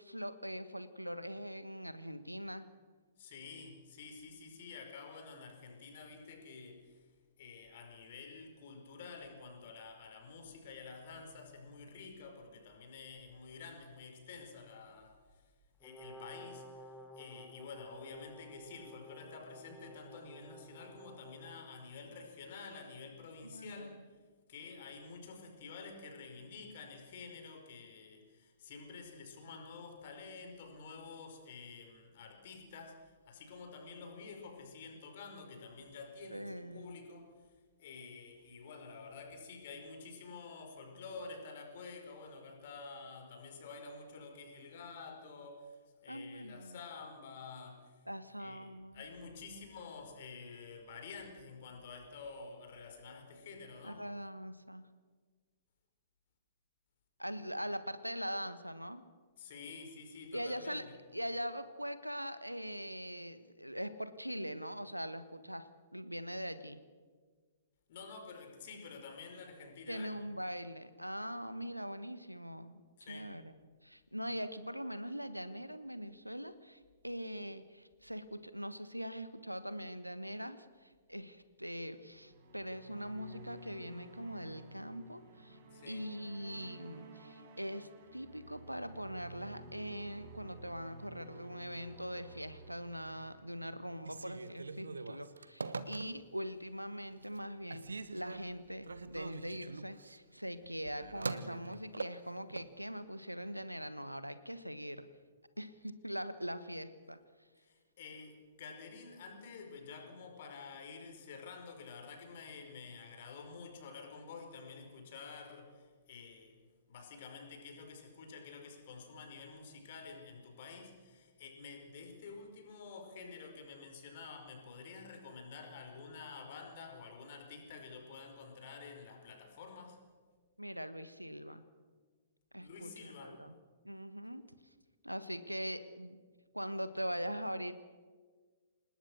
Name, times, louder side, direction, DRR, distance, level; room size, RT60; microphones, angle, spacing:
voice 1, 0.0-2.7 23.5-24.0 36.3-37.0 46.1-46.8 48.1-49.0 49.5-49.7 53.8-54.8 57.2-59.0 60.3-60.9 61.1-66.8 69.9-73.5 73.8-85.6 85.9-105.1 105.6-107.2 130.6-131.6 132.5-133.5 133.8-134.4 135.0-136.2 136.5-137.8, equal, 90° right, 13 dB, 1.3 m, -42 dB
voice 2, 3.2-7.0 7.4-15.5 15.8-16.9 17.1-24.0 24.5-37.4 37.8-48.0 48.4-54.0 59.4-60.9 67.9-70.2 73.0-73.4 85.7-86.1 107.6-130.0 132.6-133.4, left 4 dB, 45° left, 4 dB, 4.9 m, -50 dB
Brass instrument, 15.8-21.6, equal, 10° left, 3.0 m, -53 dB
sound 1, 82.1-94.5, right 2 dB, 45° right, 5.6 m, -53 dB
Telephone, 94.0-96.5 96.9-97.4 97.7-102.7, right 4 dB, 70° right, 1.1 m, -44 dB
27.0 x 20.0 x 6.4 m, 1.5 s
figure-of-eight pair, 115°, 0 cm